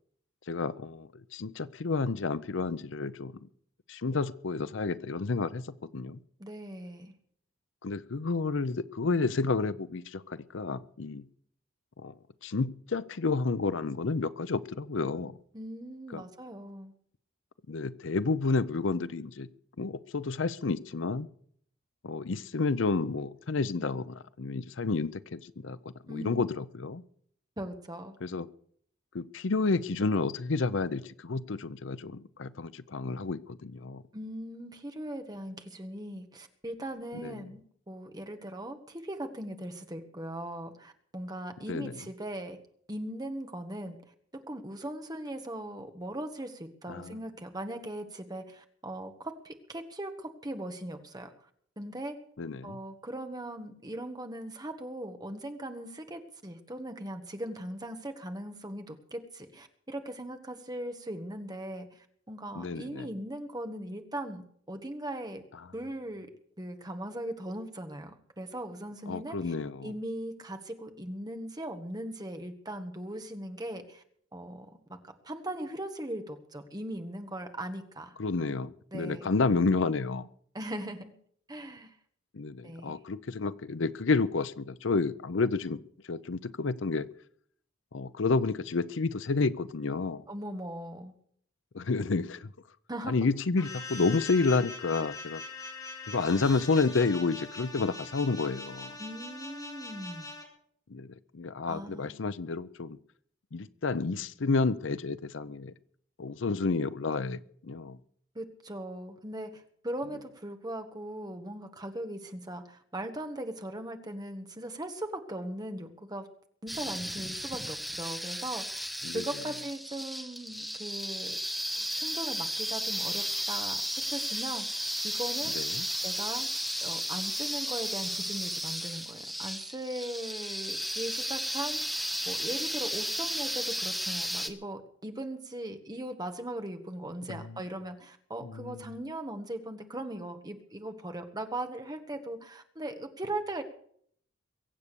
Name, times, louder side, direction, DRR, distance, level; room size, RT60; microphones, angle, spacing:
voice 1, 0.5-3.3 3.9-6.2 7.8-11.2 12.0-12.1 12.4-15.3 16.1-16.2 17.7-19.5 19.8-21.3 22.0-27.0 28.2-28.5 29.1-34.0 37.1-37.4 41.7-41.9 46.9-47.2 52.4-52.8 62.6-63.1 69.1-69.9 78.2-80.3 82.3-85.8 86.1-87.1 87.9-90.2 91.7-92.5 93.1-95.4 96.1-99.0 100.9-103.0 103.5-105.7 106.2-108.0 119.0-119.2 125.5-125.9 137.3-137.6 138.4-138.8, left 4 dB, 70° left, 16 dB, 0.6 m, -30 dB
voice 2, 6.4-7.1 15.5-16.9 26.1-26.5 27.6-28.1 34.1-42.6 42.9-44.0 44.5-51.3 51.8-52.2 52.6-64.4 64.7-65.4 65.7-66.3 66.6-69.5 69.8-74.0 74.3-78.1 78.9-79.3 80.5-81.1 81.5-81.9 82.6-83.0 90.3-91.1 92.9-93.2 99.0-100.3 101.7-102.2 108.3-116.3 116.6-118.9 119.1-121.4 121.8-125.6 126.0-126.5 126.8-143.6, right 1 dB, 20° right, 6 dB, 1.5 m, -39 dB
sound 1, 93.6-100.5, left 3 dB, 20° left, 4.2 m, -42 dB
sound 2, 116.7-134.5, equal, ahead, 1.1 m, -34 dB
22.5 x 8.2 x 6.9 m, 0.62 s
head